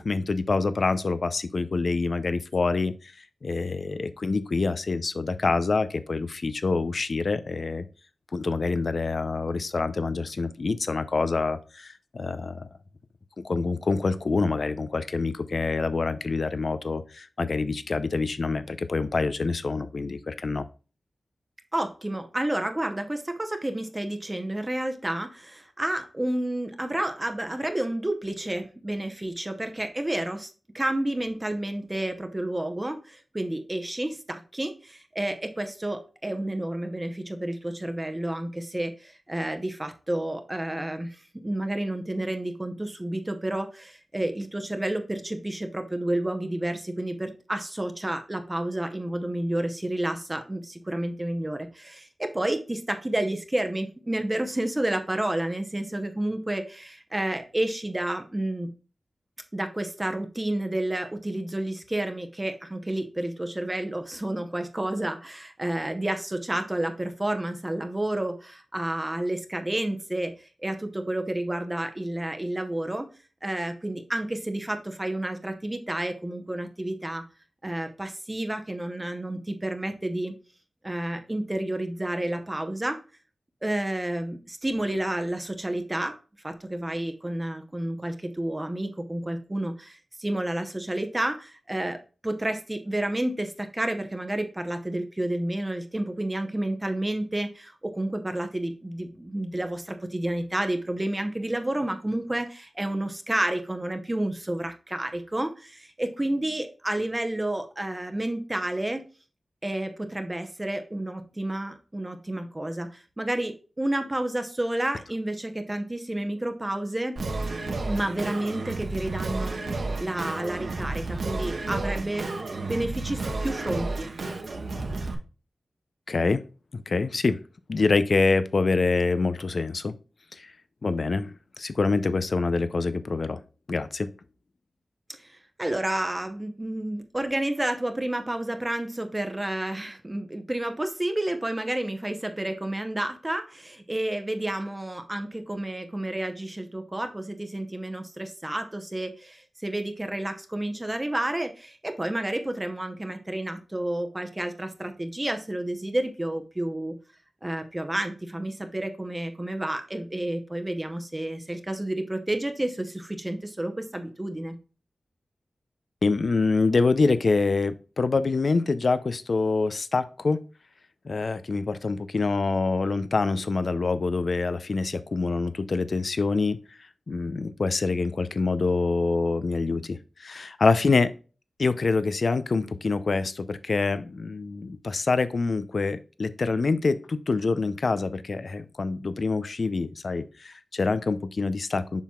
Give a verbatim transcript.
momento di pausa pranzo lo passi coi colleghi magari fuori, ehm, e quindi qui ha senso da casa, che poi è l'ufficio, uscire e appunto magari andare a un ristorante a mangiarsi una pizza, una cosa, ehm, con con con qualcuno, magari con qualche amico che lavora anche lui da remoto, magari vic che abita vicino a me, perché poi un paio ce ne sono, quindi perché no. Ottimo. Allora guarda, questa cosa che mi stai dicendo in realtà ha un avrà ab avrebbe un duplice beneficio, perché è vero, s cambi mentalmente proprio luogo, quindi esci, stacchi, ehm, e questo è un enorme beneficio per il tuo cervello, anche se, ehm, di fatto, ehm, magari non te ne rendi conto subito, però, ehm, il tuo cervello percepisce proprio due luoghi diversi, quindi per associa la pausa in modo migliore, si rilassa, mhmm, sicuramente migliore. E poi ti stacchi dagli schermi, nel vero senso della parola, nel senso che comunque, ehm, esci da mhmm, da questa routine del utilizzo gli schermi che anche lì per il tuo cervello sono qualcosa, ehm, di associato alla performance, al lavoro, a- alle scadenze e a tutto quello che riguarda il il lavoro. Ehm, quindi anche se di fatto fai un'altra attività, è comunque un'attività, ehm, passiva che non non ti permette di, ehm, interiorizzare la pausa. Ehm, stimoli la la socialità, il fatto che vai con con qualche tuo amico, con qualcuno, stimola la socialità. Ehm, potresti veramente staccare perché magari parlate del più e del meno del tempo, quindi anche mentalmente o comunque parlate di di della vostra quotidianità, dei problemi anche di lavoro, ma comunque è uno scarico, non è più un sovraccarico e quindi a livello, ehm, mentale, ehm, potrebbe essere un'ottima un'ottima cosa. Magari una pausa sola invece che tantissime micropause, ma veramente che ti ridanno la la ricarica, quindi avrebbe benefici su più fronti. Okay, okay, sì, direi che può avere molto senso. Va bene, sicuramente questa è una delle cose che proverò. Grazie. Allora, mhmm, organizza la tua prima pausa pranzo per mhmm, il prima possibile, poi magari mi fai sapere com'è andata e vediamo anche come come reagisce il tuo corpo, se ti senti meno stressato, se se vedi che il relax comincia ad arrivare e poi magari potremmo anche mettere in atto qualche altra strategia, se lo desideri più più ehm, più avanti. Fammi sapere come come va e e poi vediamo se se è il caso di riproteggerti e se è sufficiente solo questa abitudine. Mhmm, devo dire che probabilmente già questo stacco, ehm, che mi porta un pochino lontano, insomma, dal luogo dove alla fine si accumulano tutte le tensioni, mhmm, può essere che in qualche modo mi aiuti. Alla fine io credo che sia anche un pochino questo, perché, mhmm, passare comunque letteralmente tutto il giorno in casa, perché, eh, quando prima uscivi, sai, c'era anche un pochino di stacco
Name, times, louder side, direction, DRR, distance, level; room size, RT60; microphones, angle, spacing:
voice 1, 0.0-3.1 3.4-7.9 8.3-12.7 13.4-20.6 126.1-126.4 126.7-127.4 127.7-129.9 130.3-130.5 130.8-133.4 133.7-134.1 166.0-170.4 171.1-176.6 177.1-181.1 181.6-192.0, left 3 dB, 60° left, 13 dB, 0.4 m, -26 dB
voice 2, 21.7-30.5 30.7-58.7 59.5-73.1 73.4-77.2 77.6-80.4 80.8-83.0 83.6-86.2 86.4-92.0 92.2-109.0 109.6-117.2 117.9-122.3 122.6-124.1 135.2-156.9 157.4-164.6, right 1 dB, 20° right, 6 dB, 0.8 m, -30 dB
Singing, 117.2-125.1, right 3 dB, 85° right, 1.2 m, -32 dB
7.2 x 5.8 x 2.3 m, 0.34 s
wide cardioid pair, 105°, 0 cm